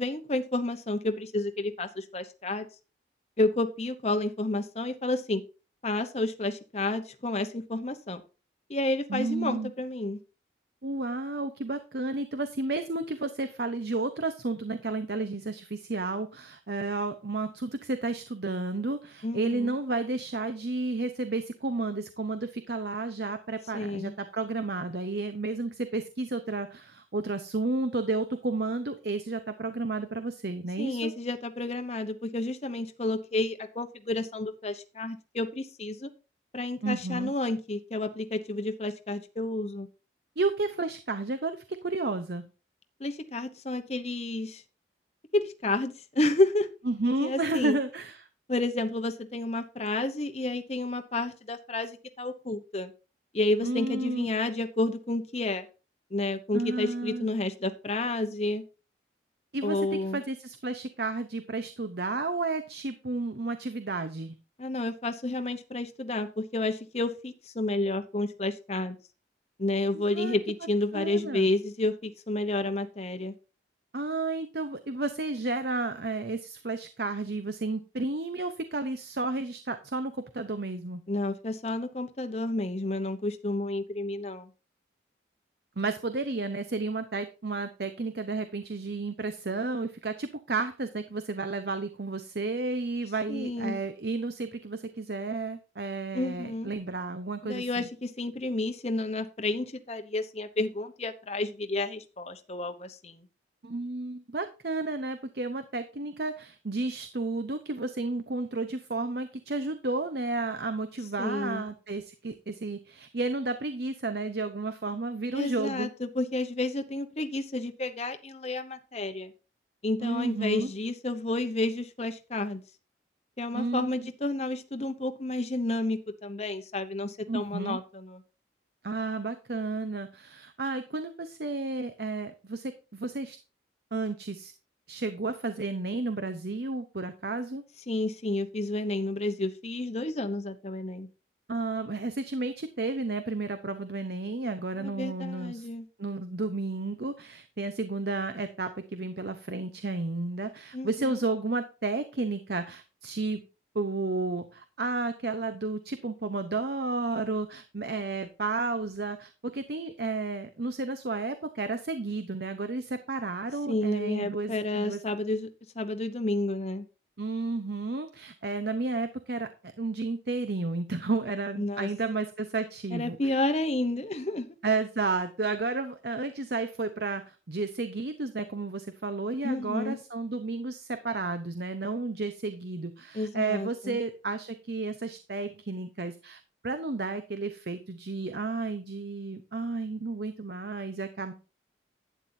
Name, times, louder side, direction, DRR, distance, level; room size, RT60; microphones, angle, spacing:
voice 1, 0.0-2.7 3.4-5.4 5.8-8.2 8.7-10.2 19.2-19.7 23.7-24.1 30.8-36.1 36.5-39.9 43.0-44.6 45.3-46.7 47.2-47.8 48.5-52.9 53.3-55.7 56.1-58.6 59.6-60.2 64.6-69.0 69.6-73.3 81.1-84.5 93.3-93.8 96.1-96.7 97.4-103.3 111.2-111.6 115.3-119.3 119.8-122.6 123.4-128.2 137.9-141.1 144.8-145.8 150.7-151.2 163.7-165.5 165.8-166.9 171.6-171.9 172.9-174.6 179.4-180.0 183.1-184.0, left 2 dB, 35° left, 7 dB, 0.8 m, -30 dB
voice 2, 9.1-9.7 10.8-31.1 36.8-37.3 40.4-42.4 46.9-48.3 53.6-54.3 56.5-57.3 59.5-64.4 69.9-70.3 70.9-71.5 73.9-81.0 85.8-97.9 103.6-115.9 120.0-120.7 123.5-123.9 127.3-127.8 128.8-133.4 133.9-134.5 134.9-137.6 141.5-145.7 146.0-153.4 153.7-165.0 167.2-169.5 169.8-173.4 174.6-191.3, right 3 dB, 60° right, 10 dB, 0.8 m, -32 dB
12.0 x 9.1 x 2.7 m, 0.33 s
head